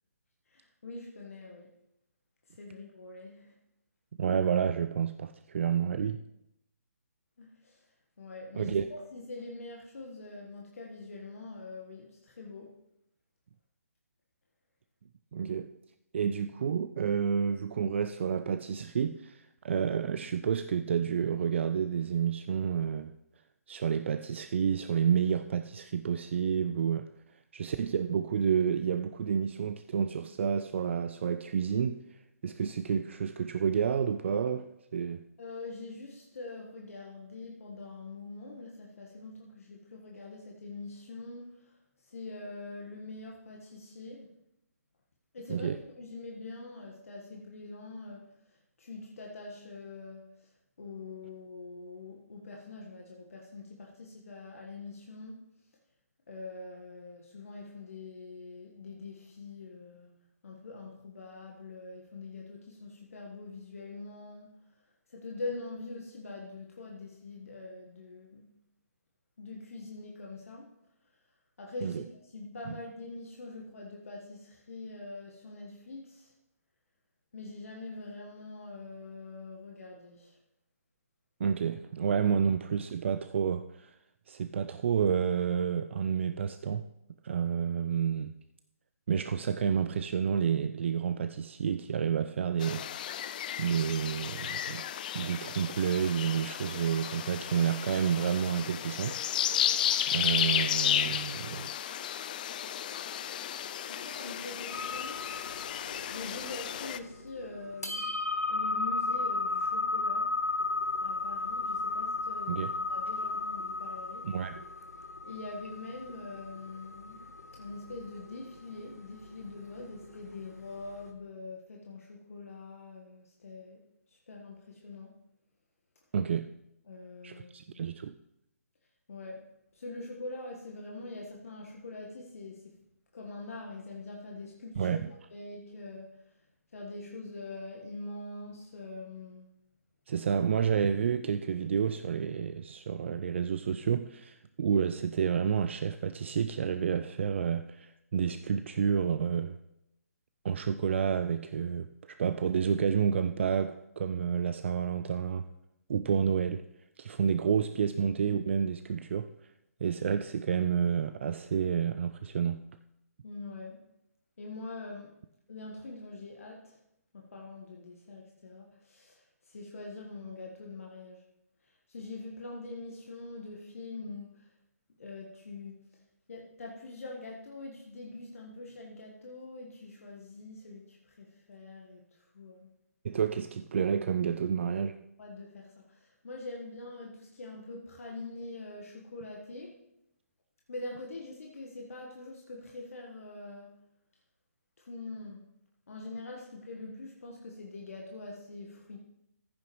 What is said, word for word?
Oui, je connais, oui. Cédric Grolet. Ouais, voilà, je pense particulièrement à lui. Ouais, mais je Ok. pense que si c'est les meilleures choses, euh, mais en tout cas visuellement, euh, oui, c'est très beau. Ok. Et du coup, euh, vu qu'on reste sur la pâtisserie, euh, je suppose que tu as dû regarder des émissions euh, sur les pâtisseries, sur les meilleures pâtisseries possibles. Ou, euh, je sais qu'il y a beaucoup de, il y a beaucoup d'émissions qui tournent sur ça, sur la, sur la cuisine. Est-ce que c'est quelque chose que tu regardes ou pas? C'est... Euh, j'ai juste euh, regardé pendant un moment, là ça fait assez longtemps que j'ai plus regardé cette émission. C'est euh, Le meilleur pâtissier. Et c'est vrai Ok. que j'aimais bien, euh, c'était assez plaisant. euh, tu tu t'attaches euh, aux, aux personnages, on va dire, aux personnes qui participent à, à l'émission. Euh, souvent, ils font des, des défis euh, un peu improbables. Ils font des gâteaux qui sont super beaux visuellement. Ça te donne envie aussi bah, de toi d'essayer de, euh, de, de cuisiner comme ça. Après, je sais qu'il y a Ok. aussi pas mal d'émissions, je crois, de pâtisserie euh, sur Netflix, mais j'ai jamais vraiment euh, regardé. Ok. Ouais, moi non plus, c'est pas trop, c'est pas trop euh, un de mes passe-temps. Euh, Mais je trouve ça quand même impressionnant, les, les grands pâtissiers qui arrivent à faire des, des, des trompe-l'œil ou des choses comme ça qui ont l'air quand même vraiment appétissantes. Euh, Intéressant. J'ai déjà fait aussi euh, le musée euh, du chocolat à Paris. Je sais pas si tu ok. en as déjà entendu parler. Ouais. Et il y avait même euh, un espèce de défilé, défilé de mode, et c'était des robes euh, faites en chocolat. euh, c'était super impressionnant. Ok. Je Euh, connaissais pas du tout. ouais. Parce que le chocolat, ouais, c'est vraiment, il y a certains chocolatiers, c'est c'est comme un art. Ils aiment bien faire des sculptures Ouais. avec, euh, faire des choses euh, immenses. euh. C'est ça. Moi, j'avais vu quelques vidéos sur les, sur euh, les réseaux sociaux où euh, c'était vraiment un chef pâtissier qui arrivait à faire euh, des sculptures euh, en chocolat avec, euh, je sais pas, pour des occasions comme Pâques, comme euh, la Saint-Valentin ou pour Noël, qui font des grosses pièces montées ou même des sculptures. Et c'est vrai que c'est quand même euh, assez euh, impressionnant. Ouais. Et moi, euh, il y a un truc dont j'ai hâte, en parlant de dessert, et cetera, c'est choisir mon gâteau de mariage. Parce que j'ai vu plein d'émissions, de films où euh, tu y a- t'as plusieurs gâteaux et tu dégustes un peu chaque gâteau et tu choisis celui que tu préfères et tout. euh. Et toi, qu'est-ce qui te plairait comme gâteau de mariage? Hâte de faire ça. Moi, j'aime bien euh, tout ce qui est un peu praliné, euh, chocolaté. Mais d'un côté, je sais que c'est pas toujours ce que préfère euh, tout le monde. En général, ce qui plaît le plus, je pense que c'est des gâteaux assez fruités.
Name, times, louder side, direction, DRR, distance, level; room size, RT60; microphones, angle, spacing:
voice 1, 0.5-1.7 2.5-3.6 7.4-12.8 35.4-44.4 45.3-55.5 56.3-64.5 64.8-68.5 69.4-70.7 71.0-71.2 71.6-76.3 77.3-80.4 103.8-105.8 106.1-108.2 108.5-110.3 111.0-114.3 115.2-125.2 126.9-127.8 129.1-129.5 129.7-132.8 133.1-135.0 135.3-136.4 136.7-139.5 157.8-158.0 163.2-163.8 164.4-165.1 165.5-166.8 167.1-171.3 171.6-174.6 175.0-176.0 176.3-182.7 185.2-189.8 190.7-193.8 194.8-195.5 195.9-199.0, left 3 dB, 60° left, -1 dB, 1.4 m, -44 dB
voice 2, 4.2-6.2 8.5-8.9 15.3-15.7 16.1-23.1 23.7-27.1 27.5-32.0 32.4-35.2 45.5-45.8 71.8-72.0 81.4-83.9 84.3-86.8 87.2-88.3 89.1-92.9 93.6-94.8 95.1-99.2 100.1-101.7 112.5-112.7 114.2-114.6 126.1-126.5 127.2-128.1 134.8-135.1 140.1-149.6 150.4-155.5 155.9-156.6 157.0-159.3 159.8-162.6 183.0-185.0, right 7 dB, 50° right, 11 dB, 0.4 m, -30 dB
sound 1, 92.6-107.0, left 10 dB, 35° left, 0.4 m, -33 dB
sound 2, 104.7-121.1, left 3 dB, 90° left, 1.4 m, -35 dB
14.5 x 6.7 x 3.1 m, 0.84 s
figure-of-eight pair, 140°, 8 cm